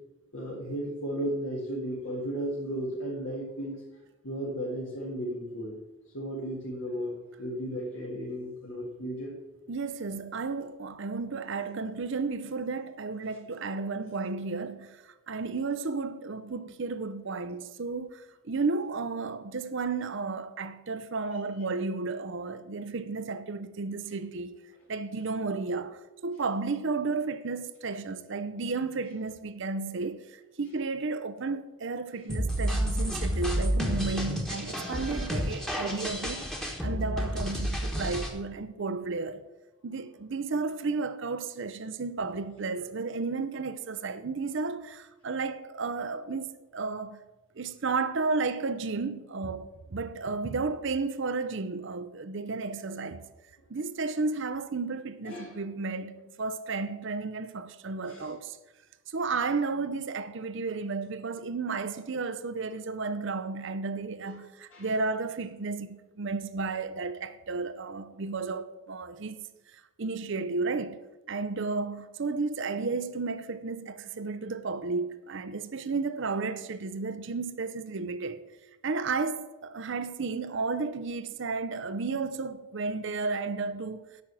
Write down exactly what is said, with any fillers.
uh, health follows naturally, confidence grows, and life feels more balanced and meaningful. So, what do you think about? Would you like to add any conclusion? Yes, yes. I, I want to add conclusion. Before that, I would like to add one point here. And you also would uh, put here good points. So, you know, uh, just one uh, actor from our Bollywood, uh, their fitness activities in the city, like Dino Moria. So, public outdoor fitness stations like D M Fitness, we can say, he created open air fitness stations in cities like Mumbai and expanded the idea to Ahmedabad, Jamshedpur, Raipur, and Port Blair. The- these are free workout sessions in public place where anyone can exercise. And these are uh, like uh, means uh, it's not uh, like a gym, uh, but uh, without paying for a gym, uh, they can exercise. These stations have a simple fitness equipment for strength training and functional workouts. So I love this activity very much because in my city also there is a one ground and they uh, there are the fitness equipments by that actor uh, because of uh, his initiative, right? And uh, so this idea is to make fitness accessible to the public and especially in the crowded cities where gym space is limited. And i s- had seen all the kids and uh, we also went there and uh, to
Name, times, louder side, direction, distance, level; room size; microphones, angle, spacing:
voice 1, 0.3-3.7 4.2-5.8 6.1-9.3 55.2-55.5 58.1-58.3 64.2-64.4 64.7-64.8, equal, 70° left, 1.7 m, -34 dB
voice 2, 9.7-24.6 24.9-36.4 36.8-39.4 39.8-47.2 47.6-53.3 53.7-58.6 59.1-69.5 69.7-71.0 71.3-78.5 78.8-84.0, right 4 dB, 55° right, 0.6 m, -33 dB
Mashed Breaks, 32.3-38.3, equal, ahead, 1.2 m, -30 dB
8.5 x 6.2 x 7.5 m
head